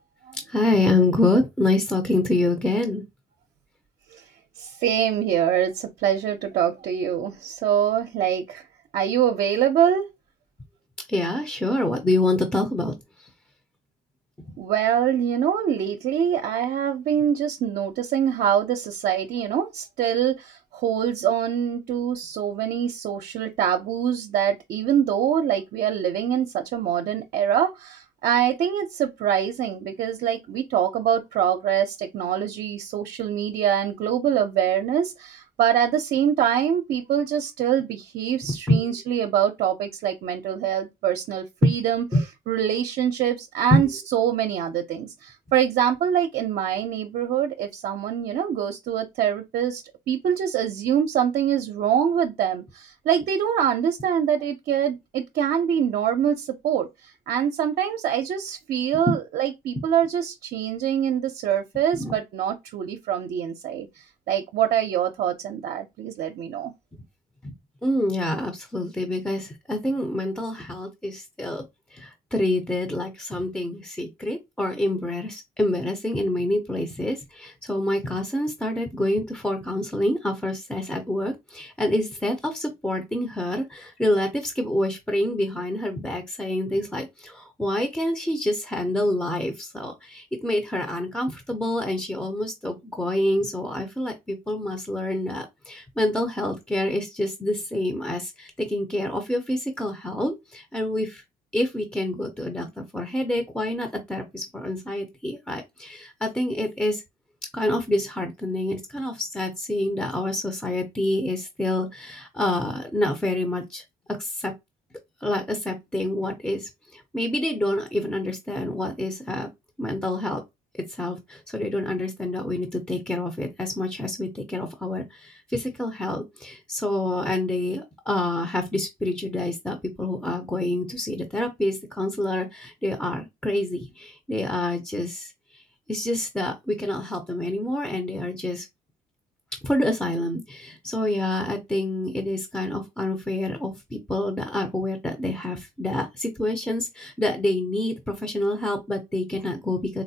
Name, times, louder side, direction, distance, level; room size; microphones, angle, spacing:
voice 1, 0.3-3.0 11.1-13.3 38.5-38.8 41.6-41.7 42.1-42.2 43.7-43.8 59.1-59.2 61.9-62.2 67.4-67.6 67.8-71.6 71.9-101.2 101.5-107.0 107.5-113.8 114.1-114.5 115.2-119.5 119.8-120.4 120.8-135.6 135.9-138.7 139.6-150.0, left 1 dB, 5° left, 0.5 m, -27 dB
voice 2, 4.6-8.6 8.9-10.1 14.6-42.0 42.5-66.7, right 9 dB, 60° right, 0.5 m, -24 dB
3.9 x 2.0 x 2.7 m
cardioid pair, 110°, 17 cm